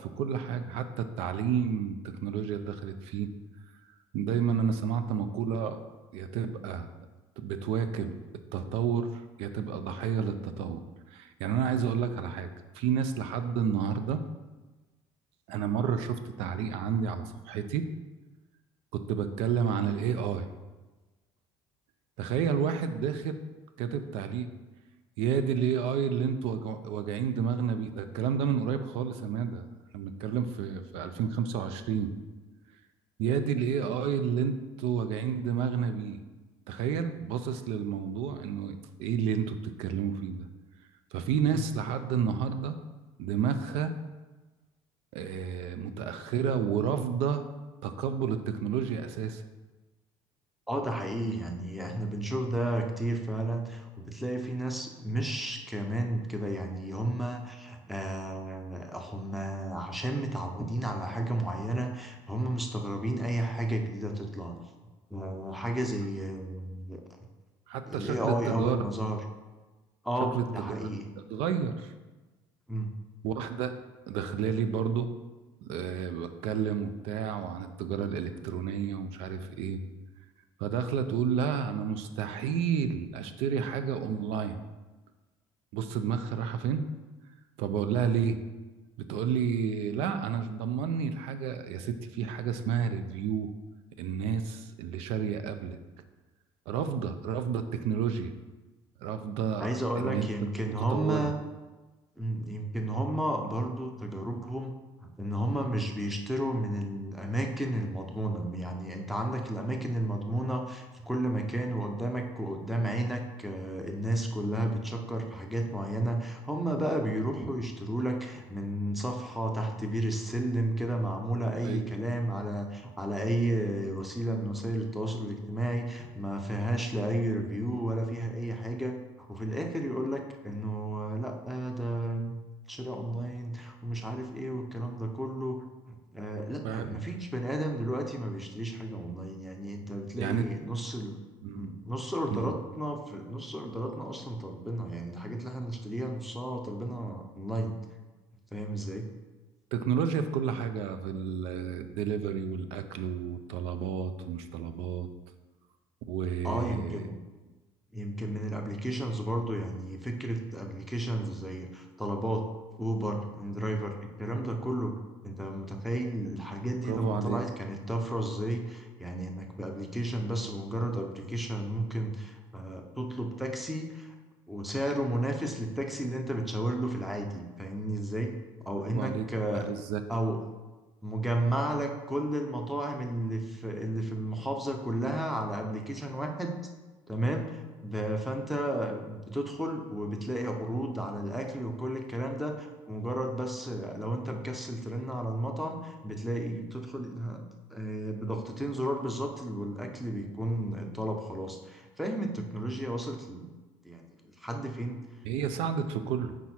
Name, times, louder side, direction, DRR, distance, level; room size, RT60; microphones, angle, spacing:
voice 1, 0.0-3.3 4.1-5.8 6.1-6.9 7.4-8.2 8.5-10.8 11.1-12.5 12.7-14.2 15.5-17.9 18.9-20.5 22.2-23.4 23.8-24.5 25.2-29.7 29.9-32.1 33.2-36.2 36.7-40.5 41.1-42.8 43.2-43.9 45.1-47.4 47.8-49.4 67.7-68.8 70.3-71.9 73.2-73.7 74.1-75.1 75.6-79.8 80.6-84.6 85.7-86.8 87.6-88.4 89.0-93.5 94.0-95.8 96.7-98.3 99.0-99.7 100.0-100.3 100.6-101.3 121.6-121.9 136.6-137.0 140.2-140.5 141.4-141.8 142.3-142.5 149.7-155.1 156.1-157.0 166.8-167.4 178.7-180.0 205.2-206.4, right 7 dB, 75° right, 10 dB, 0.5 m, -31 dB
voice 2, 50.7-64.7 65.1-67.0 67.9-69.2 70.0-71.1 72.7-72.9 99.6-101.4 102.2-104.7 105.0-132.3 132.7-141.2 141.5-147.7 148.5-149.1 156.4-157.1 157.9-162.5 162.8-165.0 165.2-174.1 174.5-178.4 178.6-179.7 180.1-180.4 181.0-186.6 187.1-197.4 197.7-203.5 203.8-205.1, right 1 dB, ahead, 3 dB, 0.5 m, -33 dB
6.1 x 4.7 x 4.3 m, 1.2 s
cardioid pair, 175°, 10 cm